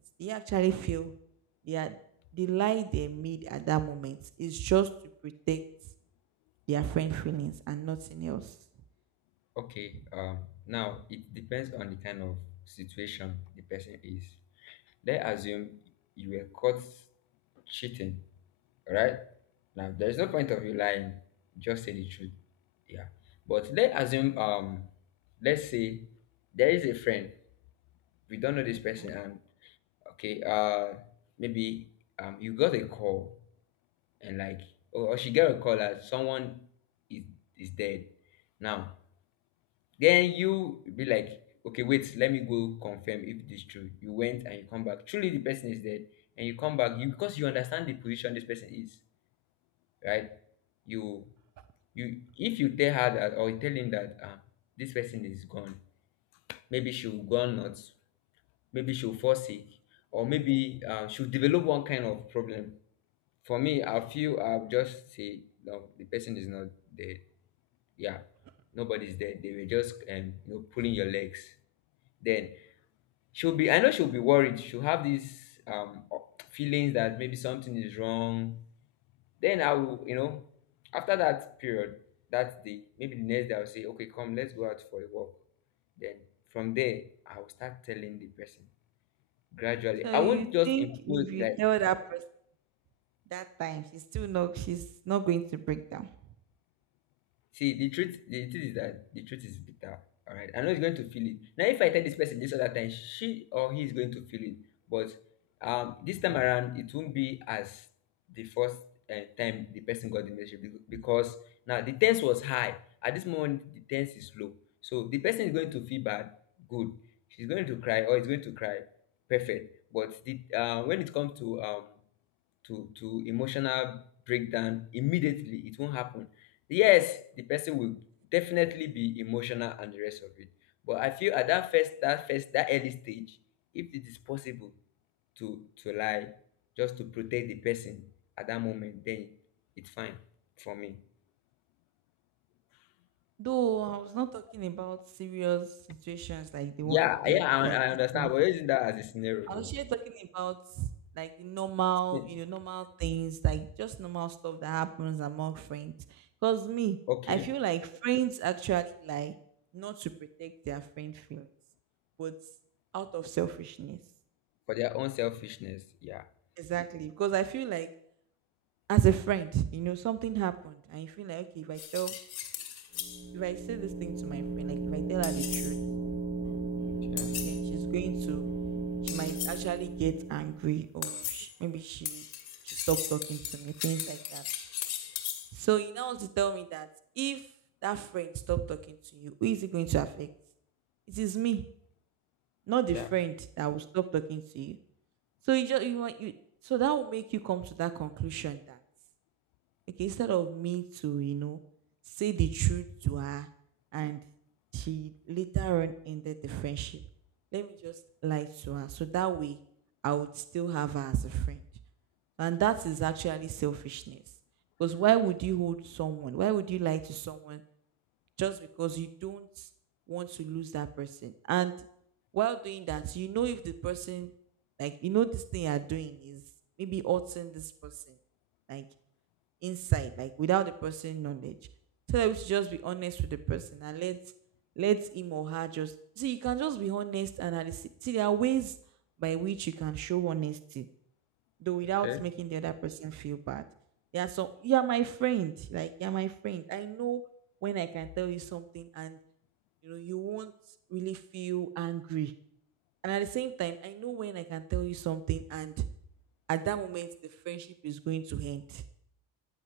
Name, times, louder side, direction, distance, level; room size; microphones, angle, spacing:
voice 1, 0.2-1.1 1.7-2.0 2.3-4.9 5.2-5.6 6.7-8.5 29.0-29.1 90.0-92.2 93.3-96.1 143.4-145.7 146.0-147.0 147.3-147.7 148.1-148.3 149.5-150.9 151.2-157.0 157.3-159.3 159.7-160.1 160.4-161.5 162.2-162.3 162.9-164.0 166.6-167.9 168.9-172.1 173.3-175.8 177.4-178.4 179.0-182.2 182.6-184.4 185.5-186.9 187.2-187.5 187.8-190.3 191.1-191.6 192.7-194.8 195.4-196.3 196.6-198.8 200.0-201.6 202.1-203.5 203.9-204.2 204.7-207.0 207.5-209.6 210.0-211.6 212.4-214.2 214.8-217.6 218.4-219.7 220.1-221.7 222.3-224.3 224.8-226.4 226.8-227.9 228.7-228.8 229.6-231.6 232.1-234.2 234.8-238.7 239.2-240.9 241.6-243.6 244.1-247.3 247.6-249.2 249.8-250.5 250.9-252.3 253.0-255.7 256.5-257.1 257.5-258.8, right 11 dB, 40° right, 0.7 m, -32 dB
voice 2, 9.6-12.4 12.7-14.3 14.6-14.8 15.0-15.8 16.2-17.0 17.7-18.2 18.9-19.3 19.8-21.2 21.6-22.4 22.9-23.1 23.5-24.9 25.4-26.1 26.5-27.3 28.3-29.4 30.1-31.0 31.4-31.9 32.2-33.4 34.2-34.7 34.9-36.6 37.1-38.1 38.6-38.9 40.0-41.4 41.6-46.1 46.4-48.9 50.0-50.4 50.9-51.2 52.0-54.4 54.8-55.8 56.5-57.9 58.7-59.7 60.1-62.8 63.5-67.2 68.0-68.2 68.7-71.5 72.2-72.6 73.3-76.3 76.5-78.6 79.4-80.4 80.9-82.0 82.3-85.3 86.0-86.2 86.5-88.5 89.5-91.6 97.6-100.0 100.3-105.2 105.6-107.8 108.4-114.6 114.8-116.4 116.7-117.0 117.4-118.9 119.3-121.9 122.6-126.3 126.7-128.0 128.3-130.5 130.9-133.4 133.7-134.7 135.4-136.4 136.8-138.1 138.4-139.4 139.8-140.2 140.6-141.0 146.8-149.7 152.1-152.3 157.1-157.5 164.7-166.3 176.8-177.4 192.9-193.1 242.0-242.2, left 20 dB, 85° left, 0.8 m, -31 dB
sound 1, 171.8-173.2 175.2-175.8 177.2-177.6 179.1-179.7 181.0-181.5 182.1-185.5, left 11 dB, 55° left, 2.7 m, -37 dB
sound 2, 173.0-180.7, right 3 dB, 15° right, 2.3 m, -35 dB
15.5 x 11.0 x 7.5 m
cardioid pair, 165°, 46 cm